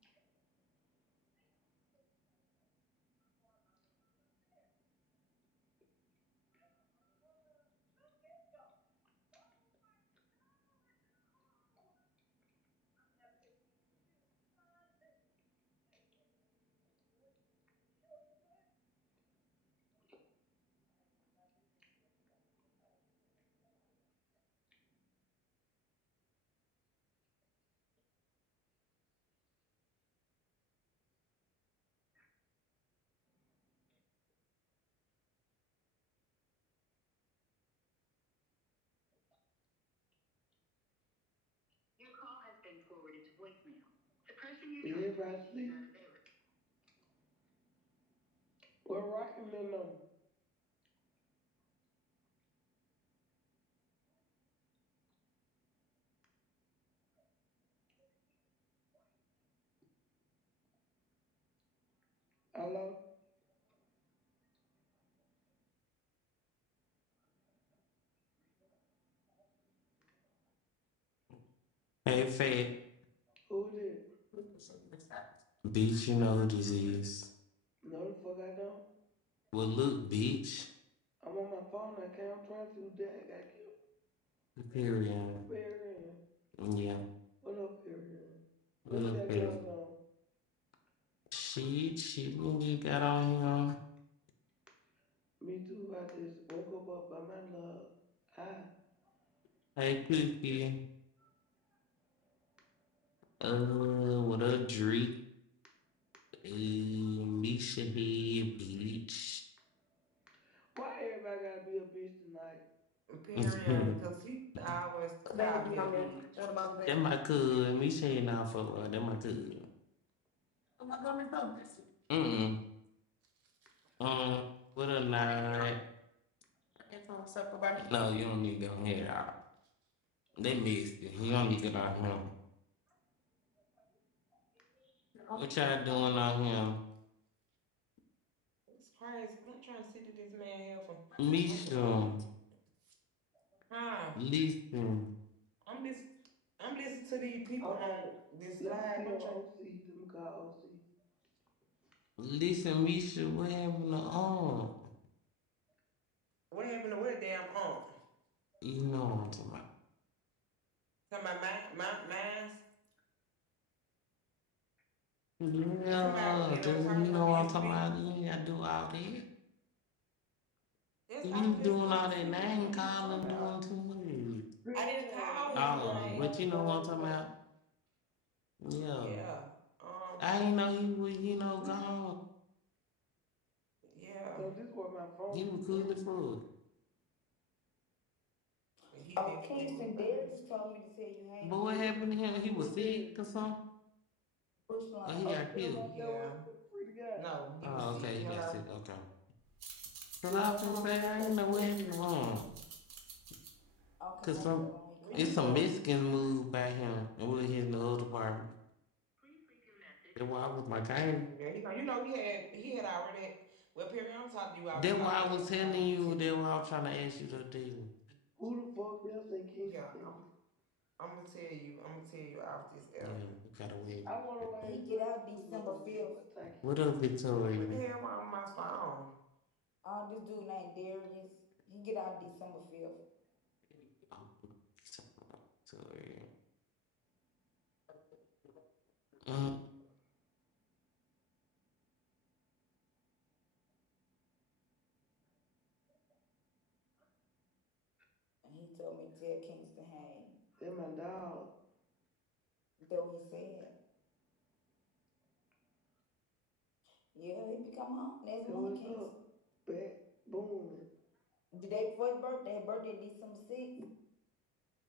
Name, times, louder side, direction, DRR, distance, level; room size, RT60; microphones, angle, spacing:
voice 1, 8.0-8.7 9.3-9.4 9.8-9.9 13.2-13.3 14.7-15.1 18.1-18.2 21.4-21.5 42.0-43.8 44.3-46.2 48.9-50.0 62.5-63.0 73.5-74.0 77.8-78.8 81.2-83.7 85.5-86.2 87.4-88.4 88.9-90.0 95.4-97.9 98.3-98.7 101.2-101.3 110.4-112.6 126.8-126.9 134.8-134.9 147.6-148.1 148.6-150.8 174.6-177.2 184.4-186.1 191.7-191.9 192.5-193.2 195.2-197.3 200.3-202.0 209.2-210.3 218.4-220.2 224.0-225.1 225.5-226.8 250.0-250.1 250.6-251.5 258.4-259.1 259.7-260.0 260.3-260.9 261.5-261.6 263.8-263.9, equal, 5° right, -2 dB, 0.4 m, -45 dB
voice 2, 72.1-72.7 74.3-75.2 75.7-77.3 79.5-80.7 84.7-85.5 86.6-87.0 88.9-89.5 91.3-93.8 99.8-100.8 103.4-105.1 106.4-109.4 113.3-114.0 115.3-119.6 120.8-121.6 122.1-122.6 124.0-124.4 124.8-125.8 126.9-129.3 130.4-132.2 135.1-136.8 141.2-142.2 144.2-145.1 152.2-154.7 158.6-159.6 165.4-169.2 171.2-174.4 175.5-177.3 178.6-179.2 180.2-182.1 185.3-186.4 191.4-193.6 195.1-195.8 197.6-199.0 200.2-202.5 204.3-204.6 205.1-208.5 210.2-211.3 214.7-217.9 223.0-223.3 223.6-224.1 226.6-227.8 234.1-234.2 235.7-236.2 239.3-239.6, left 7 dB, 55° left, 7 dB, 0.4 m, -34 dB
voice 3, 113.1-116.2 138.7-141.0 141.5-142.2 143.7-144.2 145.7-146.0 146.6-149.4 156.5-158.0 161.1-162.6 165.9-167.8 171.1-173.5 174.7-176.5 178.9-180.3 181.6-181.8 183.9-184.5 188.9-190.3 195.9-196.4 197.2-198.6 202.3-202.6 205.0-205.7 211.2-216.3 219.7-220.2 221.0-223.3 227.6-229.1, right 5 dB, 50° right, 4 dB, 0.6 m, -43 dB
voice 4, 188.8-191.8 194.7-195.3 200.6-200.9 204.0-205.2 224.6-226.1 229.8-231.3 231.7-232.9 248.4-250.4 252.9-253.7 257.1-259.0 261.5-263.7, left 4 dB, 90° left, 4 dB, 0.7 m, -42 dB
sound 1, 199.5-204.6, right 6 dB, 90° right, 0.7 m, -51 dB
3.3 x 2.2 x 3.6 m, 0.77 s
cardioid pair, 145°, 31 cm